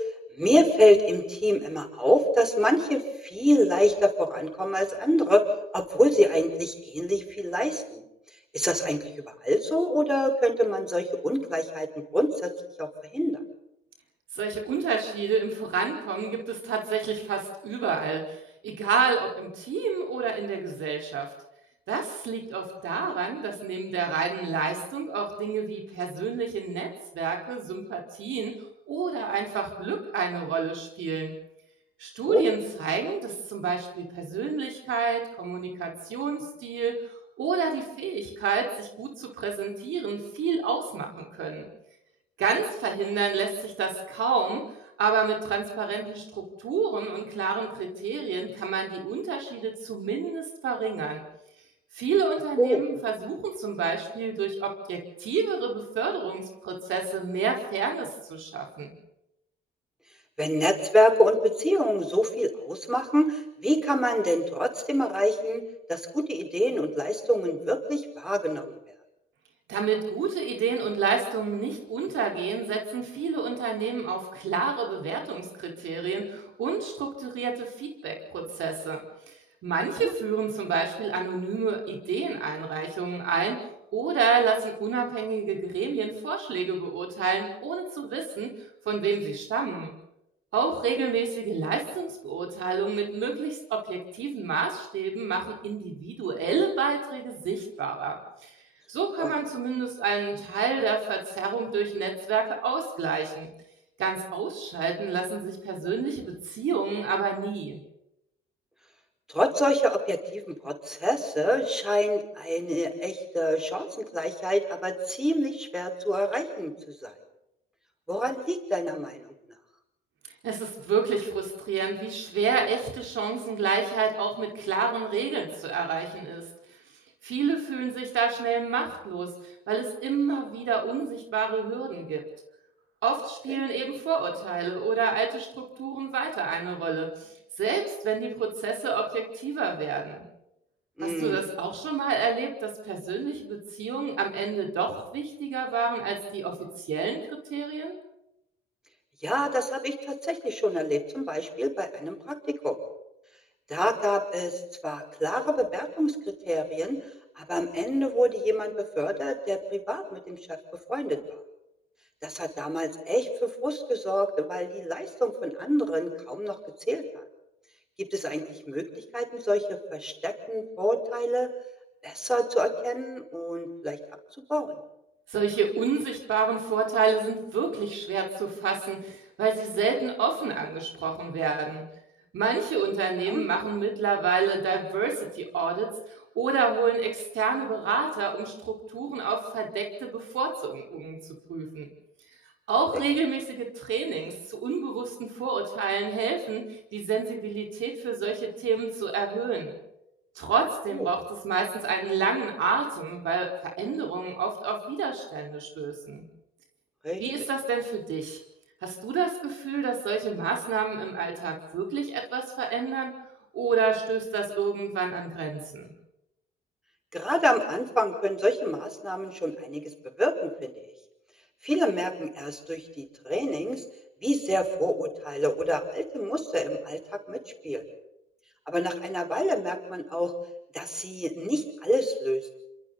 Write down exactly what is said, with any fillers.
Mir fällt im Team immer auf, dass manche viel leichter vorankommen als andere, obwohl sie eigentlich ähnlich viel leisten. Ist das eigentlich überall so oder könnte man solche Ungleichheiten grundsätzlich auch verhindern? Solche Unterschiede im Vorankommen gibt es tatsächlich fast überall, egal ob im Team oder in der Gesellschaft. Das liegt oft daran, dass neben der reinen Leistung auch Dinge wie persönliche Netzwerke, Sympathien oder einfach Glück eine Rolle spielen. So? Studien zeigen, dass zum Beispiel Persönlichkeit, Kommunikationsstil oder die Fähigkeit, sich gut zu präsentieren, viel ausmachen können. Ganz verhindern lässt sich das kaum, aber mit transparenten Strukturen und klaren Kriterien kann man die Unterschiede zumindest verringern. Viele Unternehmen So. versuchen zum Beispiel durch objektivere Beförderungsprozesse mehr Fairness zu schaffen. Wenn Netzwerke und Beziehungen so viel ausmachen, wie kann man denn trotzdem erreichen, dass gute Ideen und Leistungen wirklich wahrgenommen werden? Damit gute Ideen und Leistungen nicht untergehen, setzen viele Unternehmen auf klare Bewertungskriterien und strukturierte Feedback-Prozesse. Manche führen zum Beispiel anonyme Ideeneinreichungen ein oder lassen unabhängige Gremien Vorschläge beurteilen, ohne zu wissen, von wem sie stammen. Auch regelmäßige Leistungsbeurteilungen mit möglichst objektiven Maßstäben machen individuelle Beiträge sichtbarer. So kann Super. man zumindest einen Teil der Verzerrung durch Netzwerke ausgleichen. Ganz ausschalten lassen sich persönliche Beziehungen aber nie. Trotz solcher objektiven Prozesse scheint eine echte Chancengleichheit aber ziemlich schwer zu erreichen zu sein. Woran liegt deiner Meinung nach? Es ist wirklich frustrierend, wie schwer echte Chancengleichheit auch mit klaren Regeln zu erreichen ist. Viele fühlen sich da schnell machtlos, weil es immer wieder unsichtbare Hürden gibt. Oft spielen Okay. eben Vorurteile oder alte Strukturen weiter eine Rolle, selbst wenn die Prozesse objektiver werden. Hast du das Mhm. auch schon mal erlebt, dass persönliche Beziehungen am Ende doch wichtiger waren als die offiziellen Kriterien? Ja, das habe ich tatsächlich schon erlebt, zum Beispiel bei einem Praktikum. Da gab es zwar klare Bewertungskriterien, aber am Ende wurde jemand befördert, der privat mit dem Chef befreundet war. Das hat damals echt für Frust gesorgt, weil die Leistung von anderen kaum noch gezählt hat. Gibt es eigentlich Möglichkeiten, solche versteckten Vorurteile besser zu erkennen und vielleicht abzubauen? Solche unsichtbaren Vorteile sind wirklich schwer zu fassen, weil sie selten offen angesprochen werden. Manche Ja? Unternehmen machen mittlerweile Diversity Audits oder holen externe Berater, um Strukturen auf verdeckte Bevorzugungen zu prüfen. Auch Echt? regelmäßige Trainings zu unbewussten Vorurteilen helfen, die Sensibilität für solche Themen zu erhöhen. Trotzdem So. braucht es meistens einen langen Atem, weil Veränderungen oft auf Widerstände stößen. Wie ist Richtig. das denn für dich? Hast du das Gefühl, dass solche Maßnahmen im Alltag wirklich etwas verändern oder stößt das irgendwann an Grenzen? Gerade am Anfang können solche Maßnahmen schon einiges bewirken, finde ich. Viele merken erst durch die Trainings, wie sehr Vorurteile oder alte Muster im Alltag mitspielen. Aber nach einer Weile merkt man auch, dass sie nicht alles lösen.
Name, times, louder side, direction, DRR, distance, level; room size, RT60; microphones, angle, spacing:
voice 1, 0.3-5.4 5.7-8.0 8.5-12.5 12.8-12.9 13.1-13.4 23.1-23.2 32.2-32.5 52.6-52.8 60.4-65.6 65.9-68.8 80.0-80.2 99.2-99.3 109.3-116.7 117.0-117.1 118.1-119.3 133.5-133.6 141.0-141.4 149.2-152.4 152.6-152.8 153.7-156.2 156.5-157.0 157.4-160.4 160.9-161.2 162.2-166.6 166.9-167.0 168.1-168.8 169.1-171.5 172.0-174.0 174.5-174.7 183.3-183.5 192.9-193.0 200.9-201.1 207.0-207.2 217.1-219.8 220.2-220.7 221.6-223.8 224.2-227.0 227.3-227.9 228.7-230.3 230.7-232.5, equal, 5° right, 3 dB, 5.3 m, -26 dB
voice 2, 14.3-21.3 21.9-26.9 27.1-28.5 28.9-31.3 32.0-37.0 37.4-41.7 42.4-44.7 45.0-51.2 51.9-58.9 69.7-79.0 79.3-79.4 79.6-83.6 83.9-88.5 88.8-89.9 90.5-98.5 98.9-103.5 104.0-107.8 120.4-126.4 127.2-132.2 133.0-137.3 137.6-140.2 141.0-147.2 147.5-148.0 175.3-181.8 182.3-191.2 191.5-191.9 192.7-199.7 200.3-206.3 207.2-208.4 208.8-213.1 213.5-215.9, right 5 dB, 75° right, 2 dB, 5.1 m, -29 dB
28.0 x 27.0 x 4.3 m, 0.83 s
cardioid pair, 90°, 20 cm